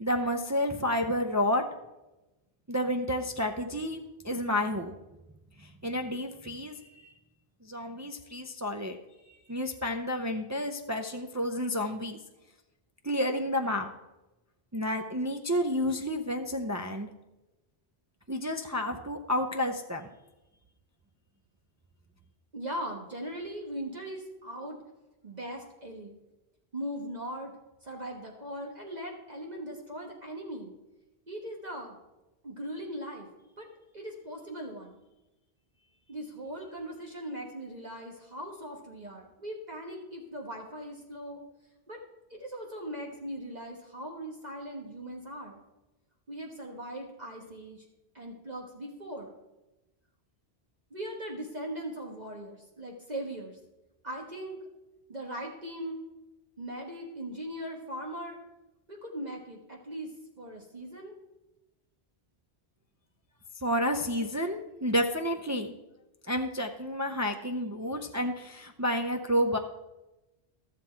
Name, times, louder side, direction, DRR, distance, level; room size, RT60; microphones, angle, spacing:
voice 1, 0.0-1.6 2.7-4.9 5.6-7.1 7.6-9.0 9.5-12.2 13.0-13.9 14.7-17.1 18.3-20.1 63.6-65.7 66.3-69.6, left 1 dB, 20° right, 3 dB, 0.4 m, -30 dB
voice 2, 22.5-24.8 25.2-26.1 26.7-27.5 27.8-30.7 31.3-31.9 32.4-33.3 33.6-35.0 36.1-41.4 41.9-42.0 42.3-45.6 46.3-47.8 48.1-49.3 50.9-53.6 54.0-54.6 55.1-56.0 56.6-58.4 58.9-60.1 60.4-61.2, right 1 dB, 40° right, 0 dB, 1.4 m, -39 dB
12.5 x 7.5 x 4.4 m, 1.0 s
omnidirectional pair, 1.1 m